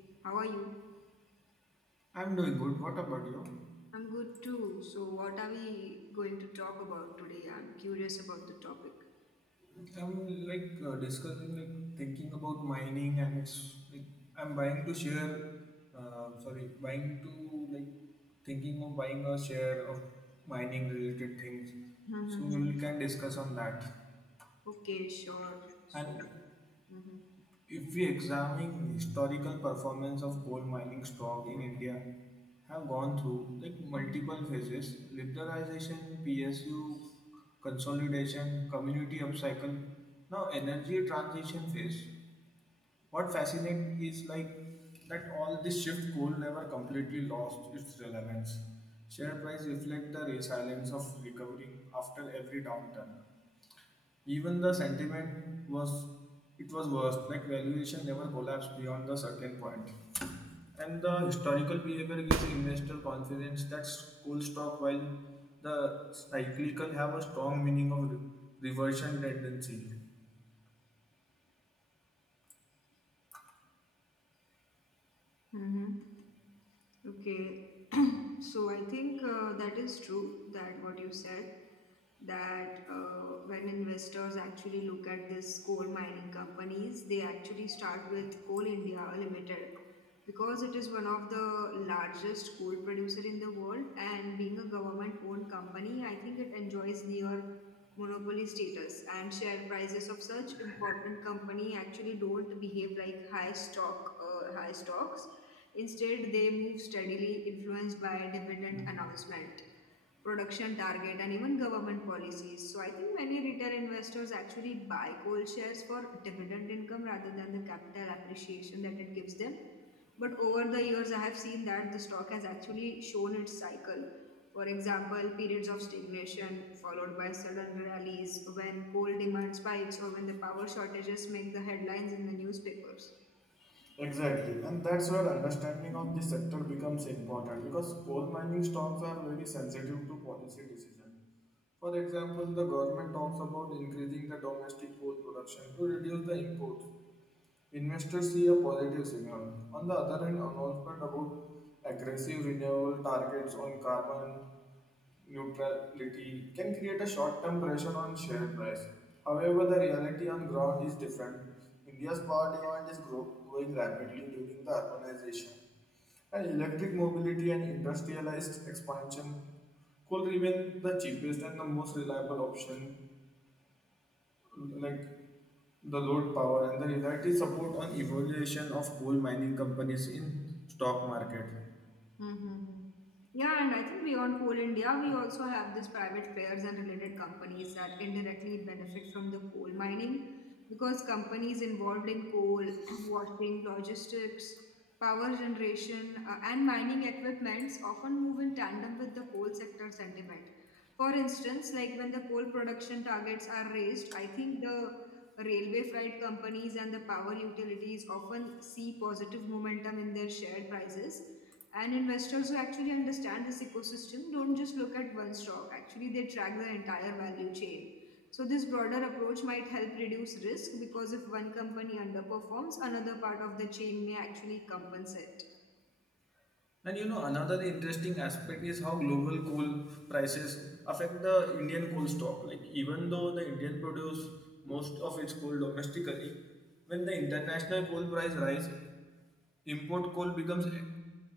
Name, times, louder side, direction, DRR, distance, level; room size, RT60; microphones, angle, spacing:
voice 1, 0.2-0.7 3.9-8.9 22.1-22.6 24.6-26.3 26.9-27.2 33.9-34.1 75.5-76.0 77.0-77.6 77.9-81.5 82.2-89.7 90.3-97.4 98.0-109.5 110.2-119.6 120.2-124.1 124.5-133.1 133.9-134.0 136.0-136.1 182.2-182.8 183.3-190.2 190.7-194.5 195.0-200.4 201.0-204.9 205.4-211.2 211.7-217.9 218.3-225.3, left 3 dB, 85° left, 3 dB, 1.5 m, -37 dB
voice 2, 2.1-3.7 9.7-15.5 15.9-17.9 18.4-20.0 20.5-21.9 22.4-23.9 24.4-24.5 25.9-26.3 27.7-32.1 32.7-37.0 37.6-39.9 40.3-42.1 43.1-44.6 45.0-48.7 49.1-53.1 54.3-56.1 56.6-60.5 60.7-65.2 65.6-68.3 68.6-70.0 73.3-73.4 100.6-100.8 108.7-108.9 134.0-141.2 141.8-146.8 147.7-151.4 151.8-154.5 155.2-158.9 159.2-161.5 161.9-165.6 166.3-169.4 170.1-173.0 174.5-175.1 175.8-180.5 180.8-181.7 226.8-236.4 236.9-238.8 239.7-240.8, equal, ahead, 1 dB, 1.2 m, -36 dB
sound 1, 62.3-63.4 67.3-67.4, right 3 dB, 75° right, 0.8 m, -34 dB
21.0 x 18.5 x 2.5 m, 1.3 s
head